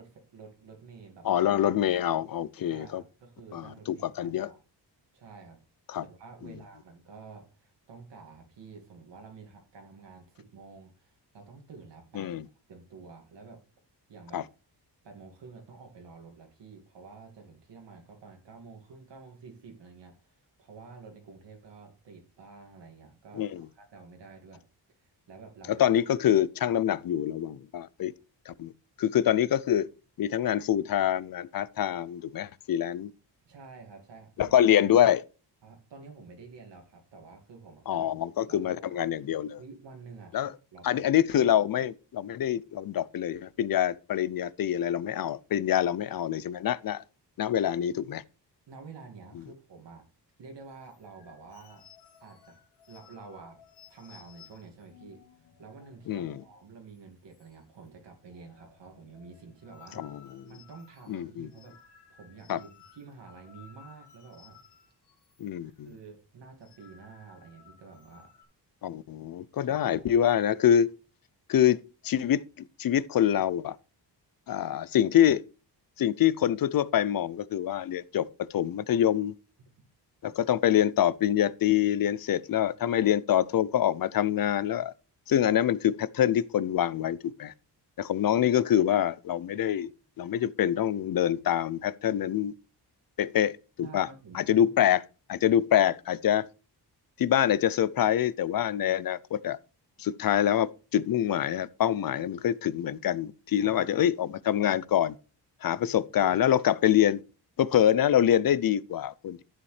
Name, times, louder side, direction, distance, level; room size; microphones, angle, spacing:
voice 1, 0.0-1.5 2.7-4.6 5.1-5.6 6.0-12.3 12.7-13.6 14.1-14.4 15.0-24.6 25.0-25.8 33.4-34.6 35.6-38.1 38.5-39.0 39.6-41.1 48.7-50.1 50.4-51.8 52.2-53.6 53.9-55.2 55.6-60.1 60.4-61.8 62.1-64.6 65.6-68.3 69.6-69.9 79.6-79.7 93.8-94.7 103.6-104.0 104.5-104.8 106.2-106.4, right 4 dB, 90° right, 2.4 m, -49 dB
voice 2, 1.2-3.0 3.5-4.5 5.9-6.0 12.1-12.4 14.3-14.4 23.4-23.7 25.7-28.1 28.5-28.7 29.0-29.9 30.2-33.1 34.4-35.2 37.9-39.6 40.3-40.5 40.8-47.0 47.4-48.2 56.1-56.4 60.0-60.4 61.1-61.5 62.5-62.6 65.4-65.9 68.8-70.9 71.5-71.8 72.0-73.8 74.5-75.4 76.0-79.3 80.2-84.9 85.3-87.5 88.0-89.9 90.2-92.5 93.2-94.1 94.3-95.0 95.3-96.5 97.2-99.6 100.0-105.2 105.6-107.2 107.6-109.4, left 10 dB, 55° left, 0.5 m, -25 dB
sound 1, 50.7-56.6 56.9-57.0 57.3-57.9 58.2-65.5 65.8-66.0 66.5-68.4, left 8 dB, 75° left, 1.6 m, -57 dB
11.0 x 7.1 x 3.3 m
wide cardioid pair, 120°, 41 cm